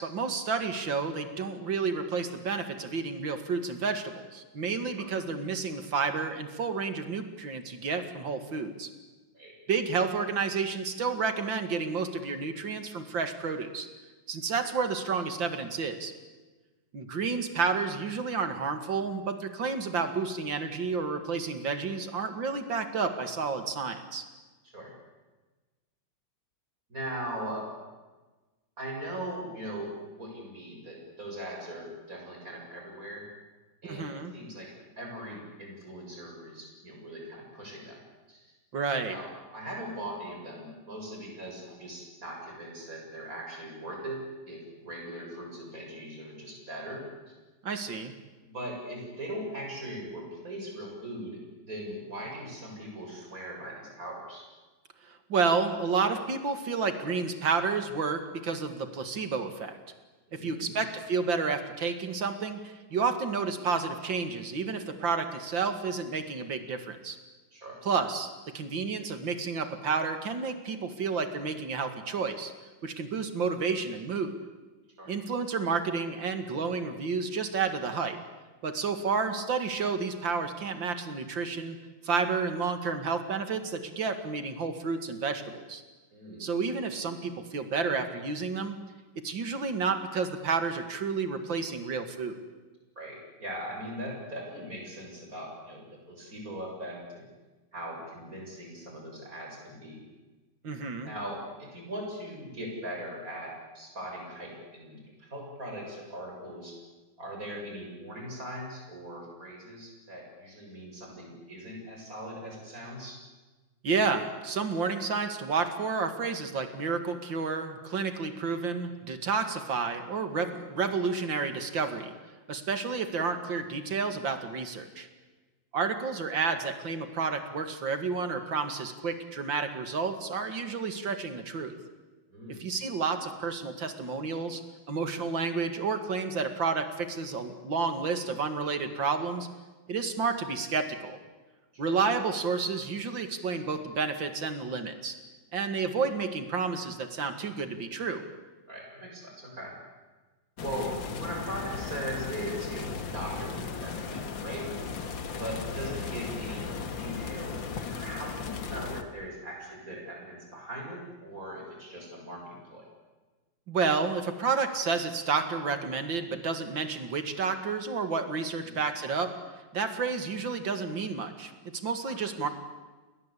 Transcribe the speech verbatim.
But most studies show they don't really replace the benefits of eating real fruits and vegetables, mainly because they're missing the fiber and full range of nutrients you get from whole foods. Big health organizations still recommend getting most of your nutrients from fresh produce, since that's where the strongest evidence is. Greens powders usually aren't harmful, but their claims about boosting energy or replacing veggies aren't really backed up by solid science. Sure. Now, I know, you know, what you mean, that those ads are definitely kind of everywhere, and it hmm seems like every influencer is, you know, really kind of pushing them. Right. Now, I haven't bought any of them mostly because I'm just not convinced that they're actually worth it if regular fruits and veggies are just better. I see. But if they don't actually replace real food, then why do some people swear by these powders? Well, a lot of people feel like greens powders work because of the placebo effect. If you Mm, expect to feel better after taking something, you often notice positive changes, even if the product itself isn't making a big difference. sure. Plus, the convenience of mixing up a powder can make people feel like they're making a healthy choice, which can boost motivation and mood. Sure. Influencer marketing and glowing reviews just add to the hype, but so far, studies show these powders can't match the nutrition, fiber, and long term health benefits that you get from eating whole fruits and vegetables. Mm, So, even if some people feel better after using them, it's usually not because the powders are truly replacing real food. right. Yeah. I mean, that definitely makes sense about, you know, the placebo effect and how convincing some of those ads can be. hmm Now, if you want to get better at spotting hype in, you know, health products or articles, are there any warning signs or phrases that usually mean something isn't as solid as it sounds? Yeah, some warning signs to watch for are phrases like miracle cure, clinically proven, detoxify, or rev- revolutionary discovery, especially if there aren't clear details about the research. Articles or ads that claim a product works for everyone or promises quick, dramatic results are usually stretching the truth. If you Mm, see lots of personal testimonials, emotional language, or claims that a product fixes a long list of unrelated problems, it is smart to be skeptical. sure. Reliable sources usually explain both the benefits and the limits, and they avoid making promises that sound too good to be true. Right. That makes sense. Okay. Well, when a product says it's, you know, doctor approved, that's kind of great, but doesn't give any details, how can you tell if there's actually good evidence behind it or if it's just a marketing ploy? Well, if a product says it's doctor recommended but doesn't mention which doctors or what research backs it up, that phrase usually doesn't mean much. It's mostly just marketing.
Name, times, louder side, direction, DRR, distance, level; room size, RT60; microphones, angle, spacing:
voice 1, 0.0-8.9 9.7-13.9 14.3-16.1 16.9-24.3 33.9-34.3 38.7-39.2 47.6-48.1 55.0-59.8 60.3-67.2 67.8-72.5 72.8-74.4 75.1-78.2 78.6-81.8 82.0-85.8 86.4-88.8 89.2-92.4 100.6-101.1 113.8-122.1 122.5-125.1 125.7-131.8 132.5-134.6 134.9-139.5 139.9-141.2 141.8-145.1 145.5-148.2 163.7-169.4 169.7-172.5, right 5 dB, 80° right, 8 dB, 2.9 m, -30 dB
voice 2, 26.9-27.7 28.8-33.2 33.8-34.7 35.0-38.0 38.3-38.5 39.1-47.0 48.4-54.4 60.3-60.8 67.5-67.8 75.0-75.1 86.1-86.5 93.0-97.3 97.7-100.0 101.0-106.8 107.2-113.2 132.3-132.6 141.8-142.0 148.7-149.7 150.6-154.7 155.4-162.9 168.6-168.8 172.1-172.2, right 1 dB, 45° right, 0 dB, 7.8 m, -40 dB
sound 1, 150.6-159.0, left 5 dB, 80° left, 2.5 m, -36 dB
29.5 x 21.5 x 8.5 m, 1.2 s
omnidirectional pair, 2.0 m